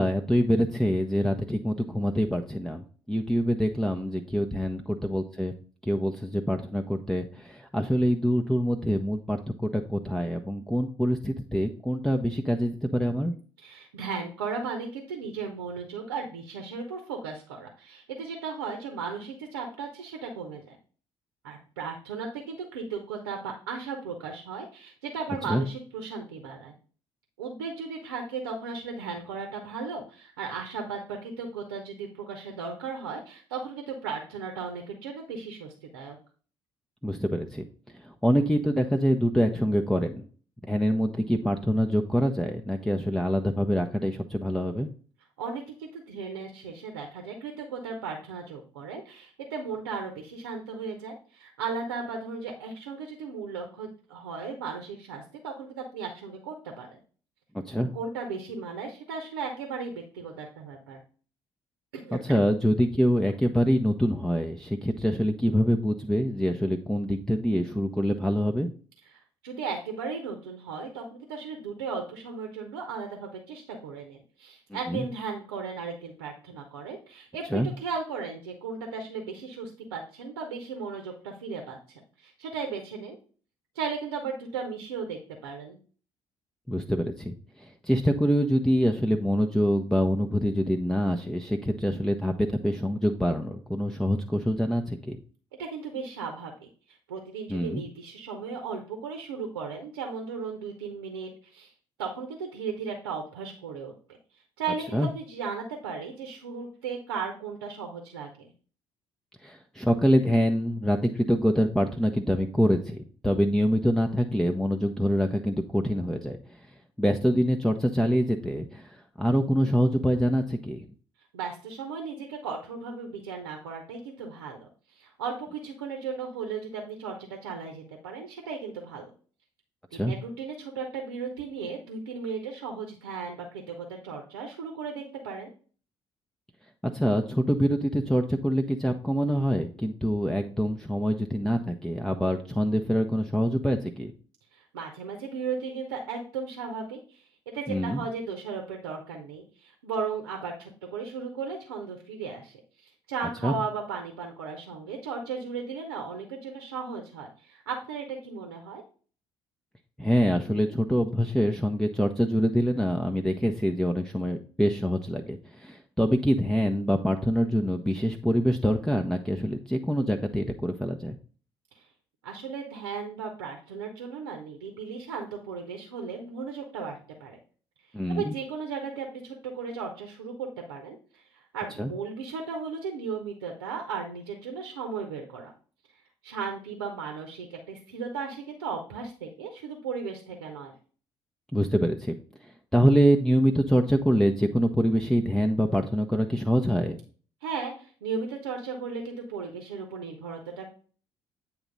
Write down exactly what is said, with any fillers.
আ এতই বেড়েছে যে রাতে ঠিকমতো ঘুমাতেই পারছি না। YouTube এ দেখলাম যে কেউ ধ্যান করতে বলছে, কেউ বলছে যে প্রার্থনা করতে। আসলে এই দুটোর মধ্যে মূল পার্থক্যটা কোথায় এবং কোন পরিস্থিতিতে কোনটা বেশি কাজে দিতে পারে আমার? ধ্যান করা মানে কিন্তু নিজের মনোযোগ আর নিঃশ্বাসের উপর ফোকাস করা। এতে যেটা হয় যে মানসিক যে চাপটা আছে সেটা কমে যায়। আর প্রার্থনাতে কিন্তু কৃতজ্ঞতা বা আশা প্রকাশ হয়, যেটা আবার আচ্ছা। মানসিক প্রশান্তি বাড়ায়। উদ্বেগ যদি থাকে তখন আসলে ধ্যান করাটা ভালো। আর আশাবাদ বা কৃতজ্ঞতা যদি প্রকাশের দরকার হয়, তখন কিন্তু প্রার্থনাটা অনেকের জন্য বেশি স্বস্তিদায়ক। বুঝতে পেরেছি। অনেকেই তো দেখা যায় দুটো একসঙ্গে করেন। ধ্যানের মধ্যে কি প্রার্থনা যোগ করা যায়? নাকি আসলে আলাদাভাবে রাখাটাই সবচেয়ে ভালো হবে? অনেকে কিন্তু ধ্যানের শেষে দেখা যায় কৃতজ্ঞতার প্রার্থনা যোগ করেন। এতে মনটা আরো বেশি শান্ত হয়ে যায়। আলাদা বা ধরুন যে একসঙ্গে যদি মূল লক্ষ্য হয় মানসিক স্বাস্থ্য, তখন কিন্তু আপনি একসঙ্গে করতে পারেন। আচ্ছা। কোনটা বেশি মানায় সেটা আসলে একেবারেই ব্যক্তিগত একটা ব্যাপার। আচ্ছা, যদি কেউ একেবারেই নতুন হয়, সেক্ষেত্রে আসলে কিভাবে বুঝবে যে আসলে কোন দিকটা দিয়ে শুরু করলে ভালো হবে? যদি একেবারেই নতুন হয় তখন কিন্তু আসলে দুটোই অল্প সময়ের জন্য আলাদাভাবে চেষ্টা করে নিন। হু, হু। একদিন ধ্যান করেন, আরেকদিন প্রার্থনা করেন। এরপর আচ্ছা। একটু খেয়াল করেন যে কোনটাতে আসলে বেশি স্বস্তি পাচ্ছেন বা বেশি মনোযোগটা ফিরে পাচ্ছেন, সেটাই বেছে নিন। চাইলে কিন্তু আবার দুটা মিশিয়েও দেখতে পারেন। বুঝতে পেরেছি। চেষ্টা করেও যদি আসলে মনোযোগ বা অনুভূতি যদি না আসে, সেক্ষেত্রে আসলে ধাপে, ধাপে সংযোগ বাড়ানোর কোনো সহজ কৌশল জানা আছে কি? এটা কিন্তু বেশ স্বাভাবিক। প্রতিদিন যদি হুম, নির্দিষ্ট সময়ে অল্প করে শুরু করেন, যেমন ধরুন দুই তিন মিনিট, তখন কিন্তু ধীরে, ধীরে একটা অভ্যাস গড়ে উঠবে। চাইলে আচ্ছা। কিন্তু আপনি জানাতে পারি যে শুরুতে কার কোনটা সহজ লাগে। সকালে ধ্যান, রাতে কৃতজ্ঞতার প্রার্থনা কিন্তু আমি করেছি। তবে নিয়মিত না থাকলে মনোযোগ ধরে রাখা কিন্তু কঠিন হয়ে যায়। ব্যস্ত দিনে চর্চা চালিয়ে যেতে আরো কোনো সহজ উপায় জানা আছে কি? ব্যস্ত সময়ে নিজেকে কঠোরভাবে বিচার না করাটাই কিন্তু ভালো। অল্প কিছুক্ষণের জন্য হলেও যদি আপনি চর্চাটা চালায় যেতে পারেন, সেটাই কিন্তু ভালো। আচ্ছা। দিনের রুটিনে ছোট একটা বিরতি নিয়ে দুই তিন মিনিটের সহজ ধ্যান বা কৃতজ্ঞতার চর্চা শুরু করে দেখতে পারেন। আচ্ছা, ছোট বিরতিতে চর্চা করলে কি চাপ কমানো হয়? কিন্তু একদম সময় যদি না থাকে, আবার ছন্দে ফেরার কোনো সহজ উপায় আছে কি? মাঝে, মাঝে বিরতি কিন্তু একদম স্বাভাবিক। এতে যেটা হুম, হয় যে দোষারোপের দরকার নেই। বরং আবার ছোট্ট করে শুরু করলে ছন্দ ফিরে আসে। চা আচ্ছা। খাওয়া বা পানি পান করার সঙ্গে চর্চা জুড়ে দিলে না অনেকের জন্য সহজ হয়। আপনার এটা কি মনে হয়? হ্যাঁ, আসলে ছোট অভ্যাসের সঙ্গে চর্চা জুড়ে দিলে না আমি দেখেছি যে অনেক সময় বেশ সহজ লাগে। তবে কি ধ্যান বা প্রার্থনার জন্য বিশেষ পরিবেশ দরকার নাকি আসলে যেকোনো জায়গাতে এটা করে ফেলা যায়? আসলে ধ্যান বা প্রার্থনার জন্য না নিরিবিলি শান্ত পরিবেশ হলে মনোযোগটা বাড়তে পারে। হুম, তবে যে কোনো জায়গাতে আপনি ছোট্ট করে চর্চা শুরু করতে পারেন। আর আচ্ছা। মূল বিষয়টা হলো যে নিয়মিততা আর নিজের জন্য সময় বের করা। শান্তি বা মানসিক একটা স্থিরতা আসে কিন্তু অভ্যাস থেকে, শুধু পরিবেশ থেকে নয়। বুঝতে পেরেছি। তাহলে নিয়মিত চর্চা করলে যেকোনো পরিবেশেই ধ্যান বা প্রার্থনা করা কি সহজ হয়? হ্যাঁ, নিয়মিত চর্চা করলে কিন্তু পরিবেশের উপর নির্ভরতাটা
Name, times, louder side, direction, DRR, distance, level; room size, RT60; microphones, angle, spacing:
voice 1, 0.0-5.5 5.9-13.3 25.5-25.6 37.0-37.6 38.0-40.2 40.7-44.9 57.7-57.9 62.2-68.7 74.9-75.1 77.5-77.7 86.7-95.2 97.5-97.8 104.9-105.1 109.4-116.4 117.0-120.8 129.9-130.1 136.9-144.1 147.7-148.0 153.4-153.6 160.0-171.2 177.9-178.3 181.8-181.9 191.5-192.1 192.7-197.0, equal, 5° left, 3 dB, 0.7 m, -25 dB
voice 2, 13.6-20.8 21.4-26.7 27.4-36.2 45.4-57.0 57.9-61.0 62.0-62.2 69.0-83.2 83.7-85.8 95.6-101.7 102.0-103.9 104.6-108.5 121.3-129.1 129.9-135.5 144.5-147.3 147.5-158.8 171.7-171.9 172.2-177.4 178.1-185.5 186.2-190.7 197.4-200.7, right 5 dB, 75° right, 4 dB, 0.9 m, -36 dB
8.9 x 3.0 x 5.1 m, 0.40 s
figure-of-eight pair, 50°, 13 cm